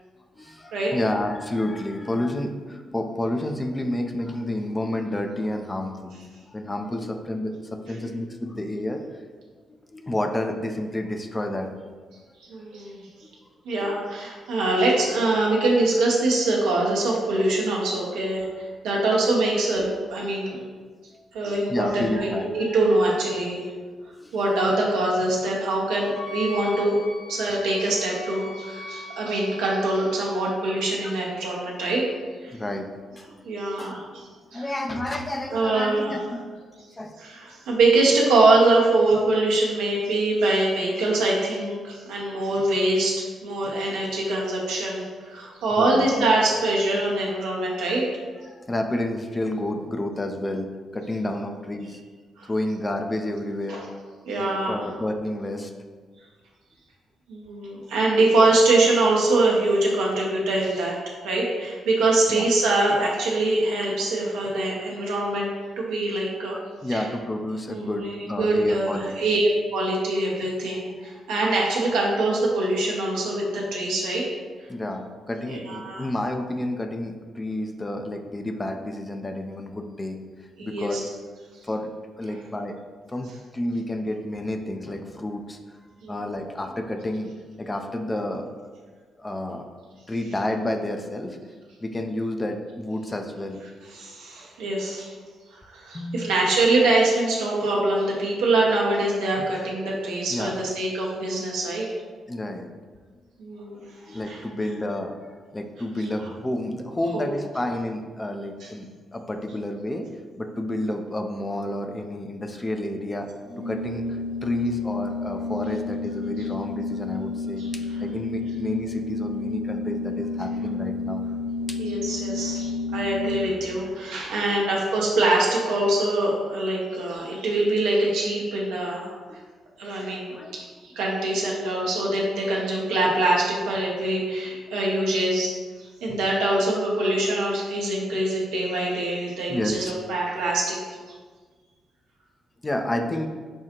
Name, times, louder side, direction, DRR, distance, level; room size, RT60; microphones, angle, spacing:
voice 1, 0.4-6.2 6.5-9.3 9.9-11.7 12.7-12.8 13.8-13.9 21.1-22.8 24.2-24.3 27.4-27.6 31.0-31.2 32.5-33.4 33.8-34.0 34.5-36.4 36.9-37.1 45.8-46.3 47.7-47.8 48.5-52.0 52.5-53.8 54.4-55.7 62.3-62.5 66.8-69.3 74.7-80.2 80.6-81.0 81.6-81.9 82.2-82.8 83.1-85.6 86.1-87.3 87.6-88.7 89.2-89.7 90.1-91.4 91.8-93.6 94.0-94.1 95.9-96.3 100.3-100.7 102.3-102.7 104.0-110.1 110.4-113.3 113.6-121.2 121.7-122.0 124.5-124.6 130.3-130.6 136.1-136.3 139.5-139.9 142.6-143.3, left 1 dB, 25° left, 4 dB, 0.4 m, -30 dB
voice 2, 12.4-13.1 13.6-20.6 21.3-23.7 24.3-27.0 27.3-32.0 32.4-32.5 33.4-34.2 34.5-34.6 35.5-36.2 37.2-48.1 52.4-52.5 53.7-53.9 54.3-54.8 57.3-66.6 66.9-67.0 67.7-74.2 75.5-76.1 80.6-81.0 86.0-86.4 93.9-95.1 95.5-101.9 103.4-104.4 106.2-106.3 107.1-107.3 108.6-108.7 116.4-116.5 117.6-117.7 121.8-129.4 129.8-135.5 135.8-140.8, right 2 dB, 70° right, -3 dB, 0.8 m, -24 dB
Wind instrument woodwind instrument, 26.1-29.8, left 2 dB, 45° left, 1.3 m, -39 dB
Organ, 113.4-123.7, left 4 dB, 60° left, 0.8 m, -30 dB
5.3 x 2.4 x 2.8 m, 1.5 s
hypercardioid pair, 40°, 0 cm